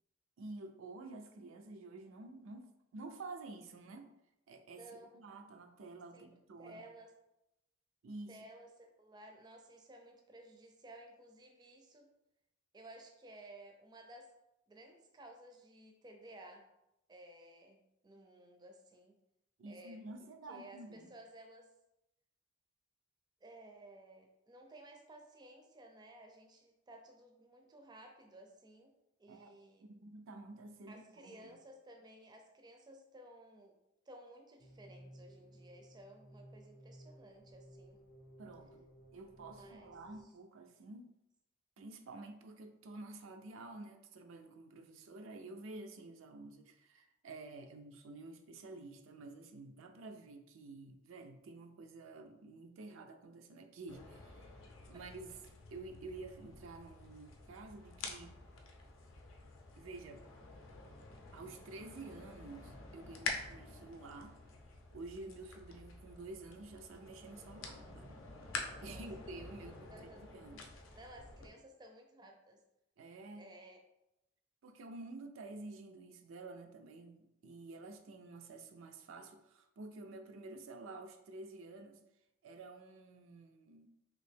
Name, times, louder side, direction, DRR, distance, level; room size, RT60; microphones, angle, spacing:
voice 1, 0.4-4.1 4.5-4.9 5.1-6.8 8.0-8.4 19.6-21.1 29.3-29.5 29.8-31.6 38.4-41.1 41.8-54.5 54.9-55.4 55.7-58.4 59.8-60.3 61.3-64.4 64.9-68.2 68.8-70.7 73.0-73.5 74.6-82.0 82.4-83.9, right 2 dB, 90° right, 5 dB, 0.4 m, -50 dB
voice 2, 4.8-5.2 6.1-6.3 6.6-7.1 8.3-12.1 12.7-14.3 14.7-16.7 17.1-19.1 19.7-20.0 20.5-21.7 23.4-28.9 29.2-29.9 30.9-33.8 34.1-38.0 39.4-39.9 68.8-69.1 69.9-70.3 71.0-72.6 73.4-73.8, right 1 dB, 20° right, 3 dB, 0.4 m, -56 dB
sound 1, 34.6-40.2, right 1 dB, 40° left, 0.5 m, -58 dB
sound 2, 53.9-71.5, left 3 dB, 90° left, 0.5 m, -48 dB
3.1 x 2.6 x 3.3 m, 0.87 s
head